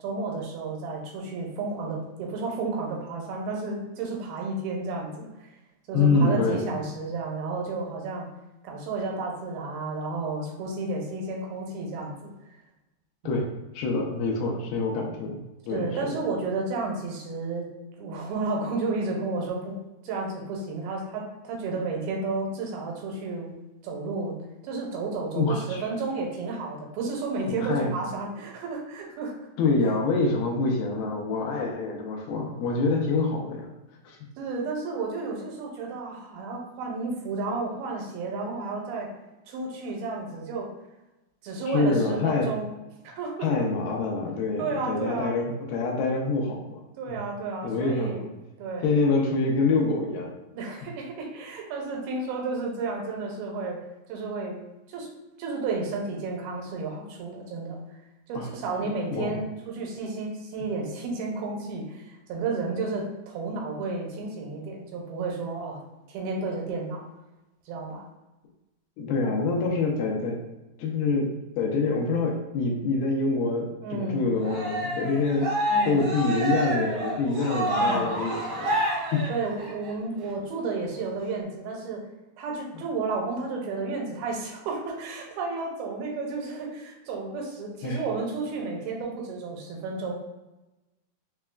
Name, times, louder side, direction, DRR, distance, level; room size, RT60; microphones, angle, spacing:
voice 1, 0.0-5.5 5.9-8.3 8.6-12.6 13.2-13.4 15.7-17.7 18.0-19.8 20.0-23.6 23.8-24.4 24.6-29.3 30.5-30.7 34.4-39.1 39.5-40.7 41.4-42.7 43.0-43.5 44.6-45.3 47.0-48.2 48.6-48.9 50.5-53.8 54.1-54.6 54.9-55.1 55.4-58.0 58.3-65.8 66.1-67.1 67.7-68.0 73.8-74.3 75.7-76.1 77.7-78.1 79.3-82.0 82.4-90.1, right 3 dB, 80° right, 0 dB, 2.5 m, -32 dB
voice 2, 5.9-6.7 13.3-13.5 13.7-16.2 25.3-25.8 27.5-27.9 29.6-33.7 34.1-34.2 41.7-42.5 43.4-46.8 47.6-48.3 48.8-50.3 58.3-58.5 58.8-59.4 69.0-70.4 70.8-75.5 75.9-78.7 79.1-79.3 87.8-88.0, left 3 dB, 85° left, 0 dB, 2.5 m, -26 dB
Cheering, 74.4-79.9, equal, 65° right, 1.4 m, -28 dB
5.9 x 2.2 x 2.3 m, 1.0 s
omnidirectional pair, 4.4 m